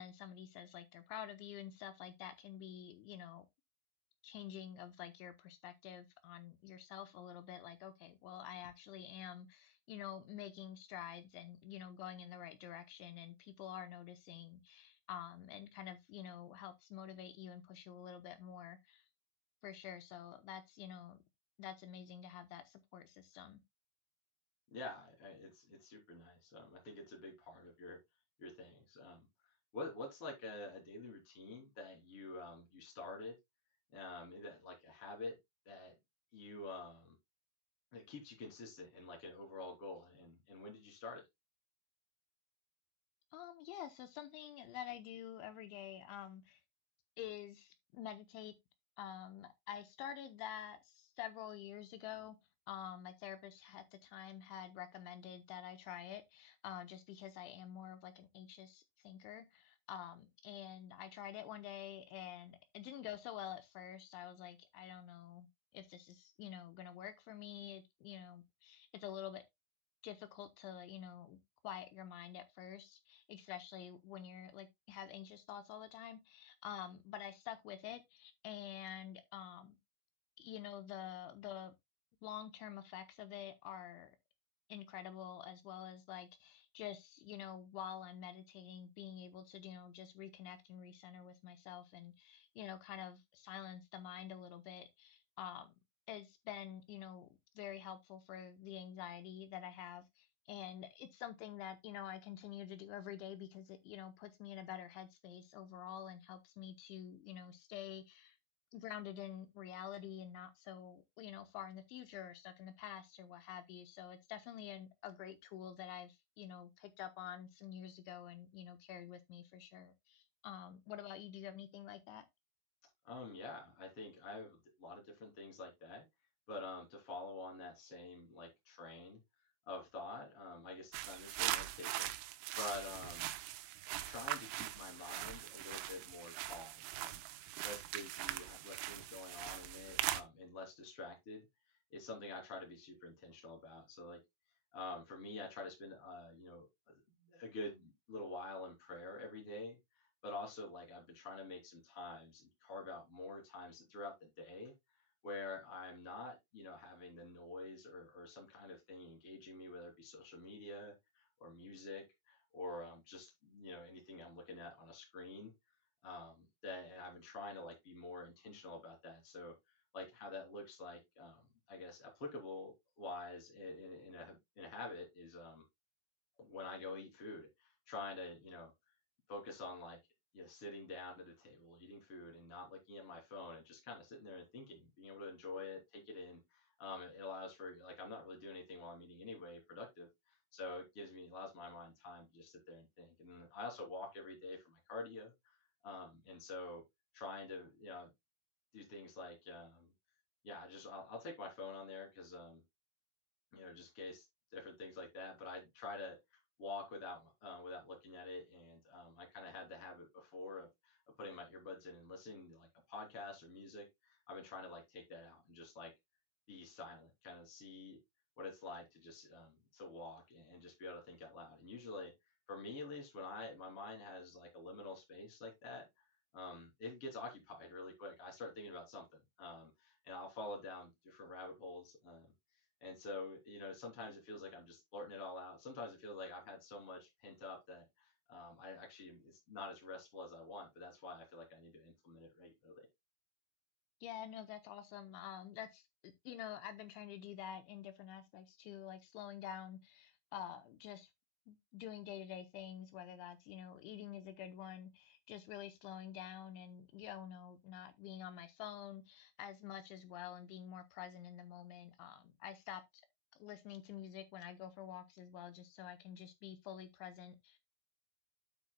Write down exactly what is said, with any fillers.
and somebody says, like, they're proud of you and stuff like that can be, you know, changing of, like, your perspective on yourself a little bit, like, "Okay, well, I actually am, you know, making strides and, you know, going in the right direction, and people are noticing," um, and kind of, you know, helps motivate you and push you a little bit more, for sure, so that's, you know, that's amazing to have that support system. Yeah, I, I, it's it's super nice. Um, I think it's a big part of your your things. Um, what what's like a, a daily routine that you um you started, um, that like a habit that you um that keeps you consistent in like an overall goal, and and when did you start it? Um, yeah, so something that I do every day, um is meditate. Um, I started that several years ago. Um, my therapist at the time had recommended that I try it, uh, just because I am more of like an anxious thinker. Um, and I tried it one day and it didn't go so well at first. I was like, I don't know if this is, you know, gonna work for me. It, you know, it's a little bit difficult to, you know, quiet your mind at first, especially when you're like have anxious thoughts all the time. Um, but I stuck with it, and um, you know, the the long-term effects of it are incredible, as well as like just, you know, while I'm meditating, being able to, you know, just reconnect and recenter with myself and, you know, kind of silence the mind a little bit. Um, it's been, you know, very helpful for the anxiety that I have. And it's something that, you know, I continue to do every day because it, you know, puts me in a better headspace overall and helps me to, you know, stay grounded in reality and not so, you know, far in the future or stuck in the past or what have you. So it's definitely an, a great tool that I've, you know, picked up on some years ago and, you know, carried with me for sure. Um, what about you? Do you have anything like that? Um, yeah, I think I have a d- lot of different things like that. But um, to follow on that same like train of thought, um, I guess it's not necessarily meditation, but um, trying to keep my mind a little bit more calm, um, less busy, have less things going on in it, um, and less distracted is something I try to be super intentional about. So like, um, for me, I try to spend, uh, you know, a, a good little while in prayer every day, but also like I've been trying to make some times and carve out more times throughout the day where I'm not, you know, having the noise or, or some kind of thing engaging me, whether it be social media or music or um, just you know anything I'm looking at on a screen. Um, that and I've been trying to like be more intentional about that. So like how that looks like, um, I guess applicable wise in, in, in a in a habit is um, when I go eat food, trying to you know focus on like you know, sitting down at the table, eating food, and not looking at my phone, and just kind of sitting there and thinking, being able to enjoy it, take it in. Um, it, it allows for like I'm not really doing anything while I'm eating anyway, productive. So it gives me allows my mind time to just sit there and think. And then I also walk every day for my cardio, um, and so trying to you know do things like um, yeah, just I'll, I'll take my phone on there because um, you know, just in case different things like that. But I try to walk without uh, without looking at it, and um, I kind of had the habit before of, of putting my earbuds in and listening to like a podcast or music. I've been trying to like take that out and just like be silent, kind of see what it's like to just um, to walk and, and just be able to think out loud. And usually, for me at least, when I my mind has like a liminal space like that. Um, it gets occupied really quick. I start thinking about something, um, and I'll follow down different rabbit holes. Um, and so, you know, sometimes it feels like I'm just blurting it all out. Sometimes it feels like I've had so much pent up that um, I actually it's not as restful as I want. But that's why I feel like I need to implement it regularly. Yeah, no, that's awesome. Um, that's, you know, I've been trying to do that in different aspects too, like slowing down, uh, just doing day-to-day things, whether that's, you know, eating is a good one, just really slowing down and, you know, no, not being on my phone as much as well and being more present in the moment. Um, I stopped listening to music when I go for walks as well, just so I can just be fully present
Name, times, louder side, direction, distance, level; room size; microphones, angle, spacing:
voice 1, 0.0-3.5 4.2-19.0 19.6-21.2 21.6-23.6 43.3-46.6 47.2-48.6 49.0-52.4 52.7-65.5 65.7-69.4 70.0-79.8 80.4-81.7 82.2-84.2 84.7-95.7 96.1-97.3 97.6-108.4 108.7-122.3 244.0-251.1 251.5-262.8 263.4-267.6, left 11 dB, 85° left, 2.8 m, -49 dB
voice 2, 24.7-28.0 28.4-29.2 29.7-33.4 33.9-35.4 35.6-35.9 36.3-37.1 37.9-41.2 123.0-126.1 126.5-129.2 129.7-133.3 134.0-137.2 137.6-141.5 141.9-144.2 144.7-165.5 166.0-169.5 169.9-175.6 176.4-178.7 179.3-180.0 180.3-195.6 195.8-196.8 197.1-198.1 198.7-199.9 200.4-202.6 203.5-204.2 204.5-215.9 216.5-218.0 218.4-222.1 222.5-225.9 226.3-232.3 232.8-242.9, left 3 dB, 30° left, 3.2 m, -48 dB
sound 1, 130.9-140.2, right 15 dB, 85° right, 3.1 m, -41 dB
9.3 x 8.0 x 2.2 m
omnidirectional pair, 6.0 m